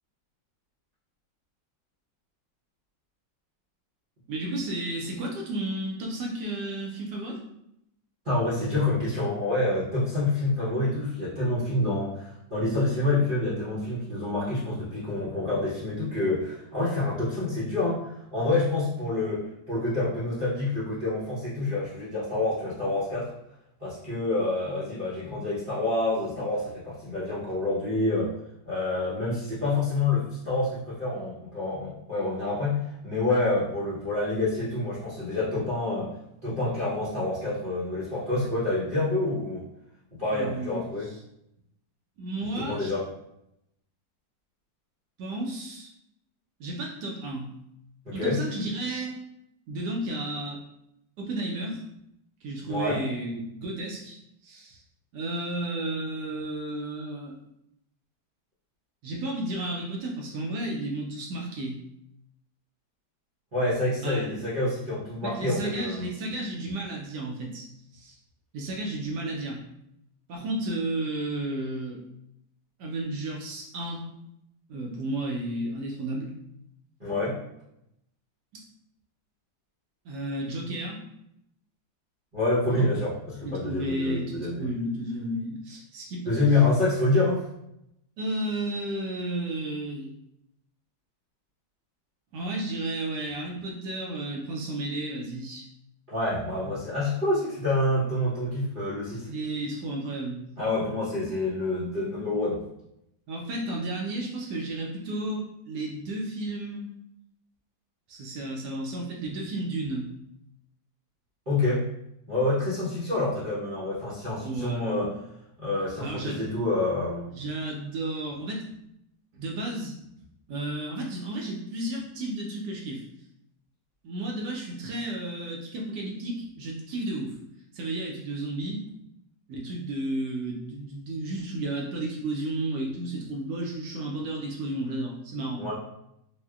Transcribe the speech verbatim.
Mais du coup, c'est c'est quoi toi ton top cinq euh, films favoris? Ah, en vrai, c'est dur comme question. En vrai, euh, top cinq films favoris et tout. Il y a tellement de films dans, dans l'histoire du cinéma. Et puis même, il y a tellement de films qui nous ont marqués, je pense, depuis qu'on qu'on regarde des films et tout, que en vrai, faire un top cinq c'est dur, hein. En vrai, je pense, pour le, pour le côté un peu nostalgique, le côté enfance et tout, je, vais- je suis obligé de dire Star Wars, tu vois, Star Wars quatre. Parce que, euh, vas-y, bah, j'ai grandi avec Star Wars. Star Wars, ça fait partie de ma vie encore aujourd'hui. Euh, euh, même si c'est pas forcément le Star Wars que je préfère, on, on peut en- on pourrait y revenir après. Mais ouais, euh, pour le, pour la legacy et tout, moi, je pense que c'est déjà top un. Top un, clairement, Star Wars quatre, euh, Nouvel Espoir. Toi, c'est quoi? T'as une idée un peu ou, ou pareil, un peu dur à trouver? Hmm, Ou top un Moi, je déjà? pense. J'ai pas de top un. En top Ok. cinq je dirais. Dedans, qu'il y a Oppenheimer, que j'ai Ouais. trouvé grotesque. Euh... J'ai pas envie de dire Harry Potter parce qu'en vrai, ils m'ont tous marqué. Ouais, c'est vrai que c'est ça, il y a Euh, des sagas aussi qui ont tout En fait, les marqué, en fait. sagas, euh. les sagas, j'ai du mal à dire, en fait. Les sagas, j'ai du mal à dire. Par contre, euh, Avengers un, euh, pour moi, est indétrônable. Ouais. Euh, Joker, Ouais, le premier, bien un, sûr, parce que j'ai pas de deuxième, le, trouvé. le deuxième est... Oui, le deuxième est. Skip. Deuxième est un sax, faut le dire, hein. Euh, En vrai, je dirais, ouais, Harry Potter, euh, le prince sans mêlé, vas-y. Ouais, bah, moi, c'est... Ah, je sais pas aussi que c'était un, ton, ton kiff, euh, le six. Il est trop incroyable. Ah ouais, pour moi, c'est c'est le the number one. En fait, un dernier, je pense que je dirais plutôt les deux films. Parce que ça, ça va ensemble, en fait, les deux films d'une. Ok. Ouais, ouais, très science-fiction, alors t'as quand même, en vrai, enfin, science-fiction, Ouais. euh, euh, science Alors, j'a- fantasy et tout. euh, j'adore. En fait, de base, euh, en fait, en vrai, j'ai plusieurs types de trucs que je kiffe. Moi, de base, je suis très euh, truc apocalyptique, je kiffe de ouf. Ça veut dire les trucs de zombies, les trucs de, de- de- de- juste où il y a plein d'explosions et tout, c'est trop. Moi, je, je suis un bandeur d'explosions, j'adore, c'est marrant. Ouais.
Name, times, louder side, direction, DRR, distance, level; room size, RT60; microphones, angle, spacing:
voice 1, 4.3-7.4 40.3-41.2 42.2-42.9 45.2-45.9 46.6-47.5 48.1-49.1 49.7-50.6 51.2-51.8 52.4-54.8 55.1-57.4 59.0-61.8 64.0-64.3 65.2-67.7 67.9-68.2 68.5-69.6 70.3-72.0 72.8-74.2 74.7-76.3 78.5-78.6 80.0-81.1 82.7-82.9 83.3-86.2 88.2-90.1 92.3-95.6 99.2-100.4 103.3-106.9 108.1-110.1 114.4-115.2 116.0-116.4 117.3-118.6 119.3-119.9 120.5-123.0 124.0-127.4 127.7-128.8 129.5-135.7, right 1 dB, 70° right, -1 dB, 1.0 m, -33 dB
voice 2, 8.2-23.3 23.8-28.3 28.6-36.1 36.4-39.6 40.2-41.1 42.6-43.0 48.0-48.4 52.7-53.0 63.5-66.0 77.0-77.4 82.3-84.7 86.2-87.4 96.1-99.3 100.6-102.6 111.5-111.9 112.3-115.1 115.6-117.3 135.6-135.7, left 2 dB, 45° right, -11 dB, 0.6 m, -27 dB
4.1 x 2.1 x 2.3 m, 0.79 s
omnidirectional pair, 2.2 m